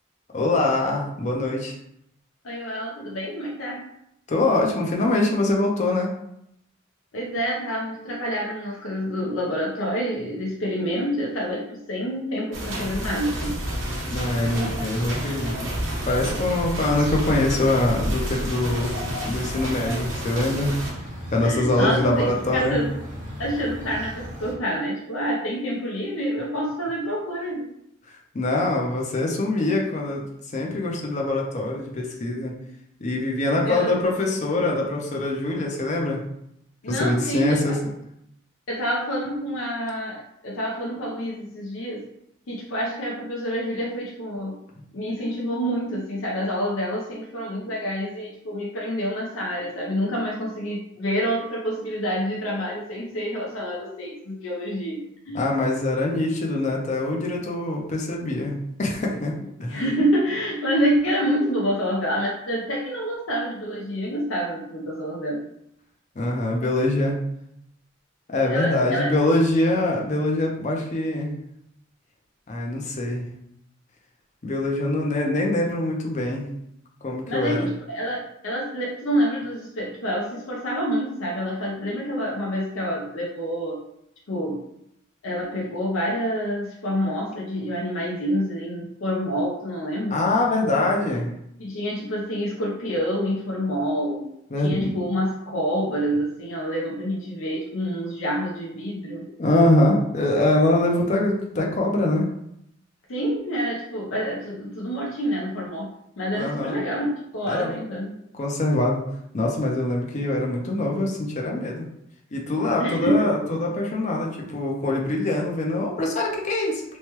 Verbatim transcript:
Olá, boa noite. Oi, Well, tudo bem? Como é que tá? Tô ótimo, finalmente que você voltou, né? Pois é, eu tava muito atrapalhada nas coisas do laboratório e do experimento e eu tava, tipo, sem tempo pra fazer nada, assim. Ai, meu Deus, eu acredito. Parece com com a Ana que eu conheço a, do, te- do, do ensino médio, você lembra? Das nossas aulas de Nossa, tem que ficar laboratório. achando achando sarna pra se coçar, né? Tipo, ah, tem tempo livre, eu posso fazer tal coisa. Não, você sumia quando sempre gostou de laboratório, de pesquisa. E vivia na cola da Eu, professora, da professora Júlia, você lembra? Professora não, de sim, eu, ciências. eu tava falando com a, eu tava falando com a Luísa esses dias, que, tipo, acho que a professora Júlia foi, tipo, me incentivou muito, assim, sabe? As aulas dela sempre foram muito legais e, tipo, me prendeu nessa área, sabe? Nunca mais consegui ver outra possibilidade de trabalho sem ser relacionado a ciências e biologia. Ah, mas era nítido, né? Até o diretor percebia. Mas é que era muito boa as aulas dela, mas até que não gostava de biologia, gostava das aulas dela. Aham, biologia. É Ela, verdade. ela, Biologia, biologia, eu acho que. Ai, não sei. Biologia eu não, nem, nem lembro muito bem como que eu mas é que, tipo, era. ela, ela, se le- tu não lembra dos, espe- tipo, ela se esforçava muito, sabe? Ela faz, lembra que ela, uma vez que ela levou, tipo, ela pegou várias, tipo, amostras de animaizinhos em formol, tu não lembra? Ah, verdade. E tinha, tipo assim, escorpião em formol. Tinha, tipo, Ver- umas cobras, assim, ela levou pra gente ver, tipo, uns jarros de vidro. Aham. Ela levou até, até cobra, né? Sim, era, tipo, era tudo, tudo mortinho, né, no formol. Mas era super Aham. legal, a gente ficou horas Era brincando. conservado. Nossa, mas eu lembro que eu era muito novo, eu sentia medo. E tu lá, toda, toda apaixonada, tipo, com o olho brilhando, vendo, ô, professora, o que que é isso?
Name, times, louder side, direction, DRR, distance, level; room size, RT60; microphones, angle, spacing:
voice 1, 0.3-1.8 4.3-6.2 14.1-15.7 16.1-19.0 19.2-20.7 21.3-22.8 28.1-30.2 30.5-32.5 33.0-36.2 36.9-37.8 55.3-59.4 59.6-59.8 66.2-67.2 68.3-71.3 72.5-73.3 74.4-76.5 77.0-77.7 90.1-91.3 94.5-95.0 99.4-102.3 106.3-106.8 107.5-107.7 108.4-109.0 109.3-111.9 112.3-116.8, left 2 dB, 35° left, -1 dB, 0.5 m, -24 dB
voice 2, 2.4-3.9 7.1-13.5 21.4-23.0 23.4-27.7 33.6-33.9 36.8-37.8 38.7-42.0 42.5-44.6 44.9-55.0 55.3-55.4 59.7-65.4 68.4-69.1 77.3-83.8 84.3-84.6 85.2-90.2 91.6-94.3 94.6-99.3 103.1-107.1 107.3-108.1 112.8-113.3, equal, 85° left, -3 dB, 0.6 m, -27 dB
sound 1, 12.5-20.9, equal, 70° right, 0.9 m, -30 dB
sound 2, 14.1-24.5, left 1 dB, 35° right, 0.7 m, -37 dB
3.1 x 2.2 x 2.9 m, 0.76 s
head